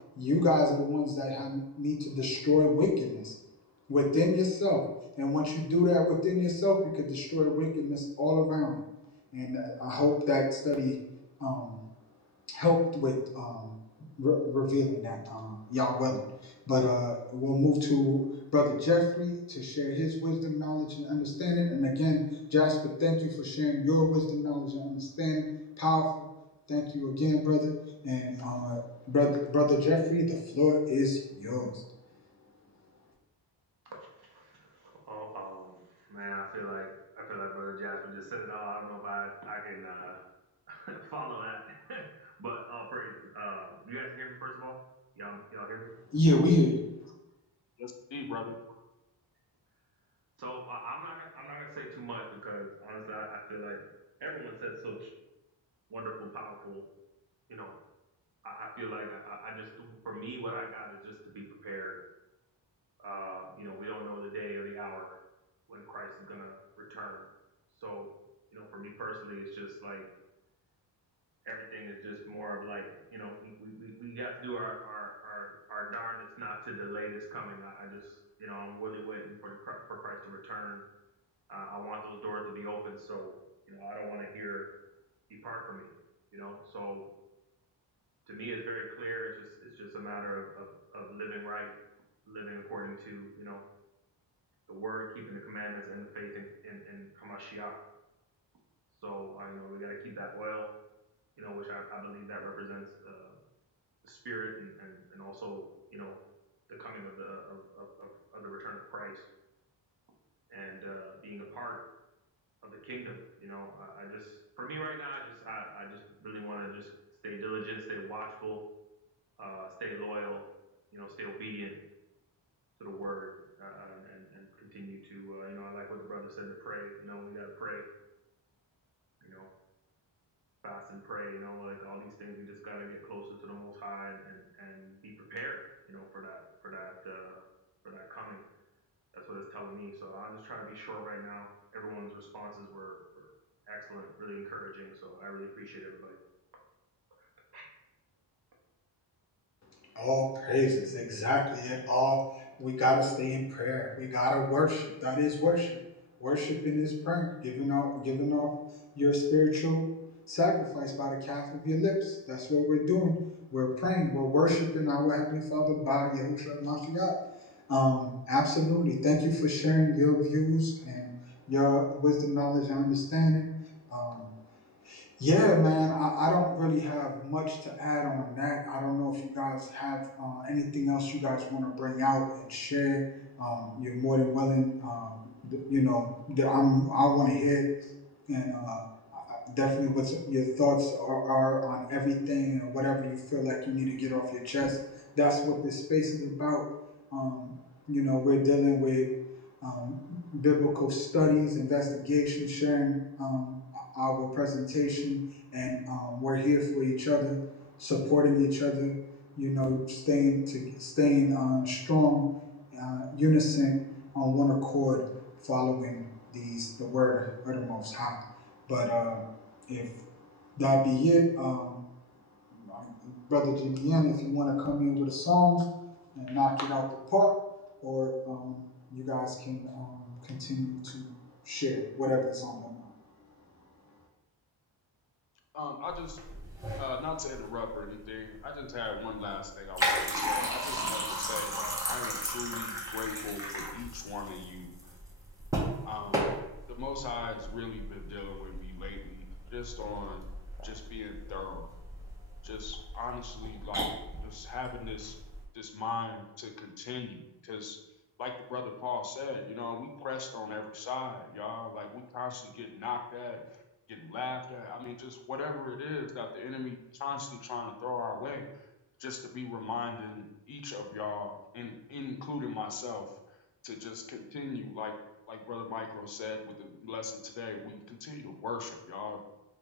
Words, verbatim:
You guys are the ones that have, need to destroy wickedness within yourself. And once you do that within yourself, you can destroy wickedness all around. And uh, I hope that study um, helped with um, re- revealing that, um, y'all willing. But uh, we'll move to Brother Jeffrey to share his wisdom, knowledge, and understanding. And again, Jasper, thank you for sharing your wisdom, knowledge, and understanding. Powerful. Thank you again, brother. And uh, brother, brother Jeffrey, the floor is yours. Oh, um, man, I feel like I feel like Brother Jasper just said it all. I don't know if I I can uh, follow that, but all praise. Uh, you guys hear me first of all? Y'all, y'all hear me? Yeah, we hear you. Yes, indeed, brother. So uh, I'm not I'm not gonna say too much because honestly, I, I feel like everyone said such wonderful, powerful. You know, I, I feel like I, I just for me, what I got is just to be prepared. Uh, you know, we don't know the day or the hour when Christ is gonna return. So, you know, for me personally, it's just like everything is just more of like, you know, we we, we got to do our, our, our, our darndest not to delay this coming. I, I just, you know, I'm really waiting for for Christ to return. Uh, I want those doors to be open, so, you know, I don't want to hear, depart from me, you know. So, to me, it's very clear. It's just it's just a matter of, of, of living right, living according to, you know, the word, keeping the commandments, and the faith in, in, in Hamashiach. So, I uh, know we got to keep that oil, you know, which I, I believe that represents uh, the spirit and, and, and also, you know, the coming of the of, of, of the return of Christ and uh, being a part of the kingdom. You know, I, I just, for me right now, I just I, I just really want to just stay diligent, stay watchful, uh, stay loyal, you know, stay obedient to the word, uh, and, and continue to, uh, you know, I like what the brother said, to pray. You know, we got to pray. You know, fast and pray, you know, like all these things, we just got to get closer to the Most High and, and be prepared, you know, for that, for that, uh, for that coming. That's what it's telling me. So I'm just trying to be sure right now. Everyone's responses were, were excellent, really encouraging. So I really appreciate everybody. All praises, exactly. And all, we got to stay in prayer. We got to worship. That is worship. Worshiping is prayer. Giving off, giving off your spiritual sacrifice by the calf of your lips. That's what we're doing. We're praying. We're worshiping our Heavenly Father by Yahushua Mashiach. Um, absolutely. Thank you for sharing your views and your wisdom, knowledge, and understanding. Um, yeah, man, I, I don't really have much to add on that. I don't know if you guys have uh, anything else you guys want to bring out and share. Um, you're more than willing. Um, you know, I'm, I want to hear and uh, definitely what your thoughts are, are on everything or whatever you feel like you need to get off your chest. That's what this space is about. Um, you know, we're dealing with um, biblical studies, investigation, sharing um, our presentation, and um, we're here for each other, supporting each other, you know, staying to staying uh, strong, uh, unison, on one accord, following these the word of the Most High. But uh, if that be it, um, Brother G B N, if you want to come in with a song and knock it out the park, or um, you guys can um, continue to share whatever's on your mind. Um, I just, uh, not to interrupt or anything, I just had one last thing I wanted to say. I just wanted to say that I am truly grateful for each one of you. Um, the Most High has really been dealing with me lately, just on just being thorough. Just honestly, like, just having this this mind to continue. Because, like the brother Paul said, you know, we pressed on every side, y'all. Like, we constantly get knocked at, getting laughed at. I mean, just whatever it is that the enemy constantly trying to throw our way, just to be reminding each of y'all, and including myself, to just continue, like like Brother Micro said with the lesson today, we continue to worship, y'all.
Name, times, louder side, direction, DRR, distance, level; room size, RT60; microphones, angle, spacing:
voice 1, 0.2-3.3 3.9-4.8 5.2-8.8 9.3-11.0 11.4-11.8 12.5-13.7 14.2-18.2 18.5-22.2 22.5-25.5 25.8-26.3 26.7-27.7 28.0-28.8 29.1-31.8 46.1-46.8 150.0-155.8 156.2-158.5 159.0-159.8 160.3-163.1 163.5-167.2 167.7-171.1 171.5-173.5 173.9-174.3 174.8-183.0 183.4-185.2 185.4-187.9 188.3-188.8 189.1-196.6 197.1-197.5 197.9-199.1 199.6-205.2 205.5-207.4 207.8-209.0 209.4-212.3 212.7-213.7 214.1-215.0 215.4-219.2 219.7-219.9 220.5-221.8 222.5-225.6 226.2-227.3 227.8-228.6 228.9-231.1 231.5-232.9, left 2 dB, 35° left, 0 dB, 0.7 m, -28 dB
voice 2, 33.8-40.3 40.7-44.8 45.2-45.9 50.4-53.8 54.2-55.1 55.9-56.8 57.5-57.8 58.4-62.0 63.0-65.2 65.7-67.3 67.8-68.1 68.5-70.1 71.4-80.8 81.5-83.3 83.7-84.7 85.3-85.9 86.3-87.0 88.3-91.7 92.3-93.6 94.7-97.8 99.0-100.7 101.4-103.4 104.0-105.6 105.9-106.1 106.8-109.3 110.5-111.8 112.6-116.9 117.2-118.6 119.4-120.4 120.9-121.7 122.8-127.9 129.2-129.5 130.6-137.4 137.8-138.4 139.1-143.3 143.7-146.2 147.2-147.3 147.5-147.7, right 1 dB, 55° right, 0 dB, 0.9 m, -42 dB
voice 3, 47.8-48.6 235.5-236.2 236.8-245.0 245.8-246.3 246.7-250.2 250.6-251.7 252.4-253.9 254.2-255.2 255.5-257.8 258.2-263.4 263.9-268.7 269.0-273.4 273.6-275.0 275.3-279.2, left 5 dB, 75° left, 4 dB, 0.7 m, -39 dB
sound 1, 235.9-255.4, equal, 10° right, 0.6 m, -36 dB
3.4 x 2.4 x 4.4 m, 0.92 s
wide cardioid pair, 155°, 46 cm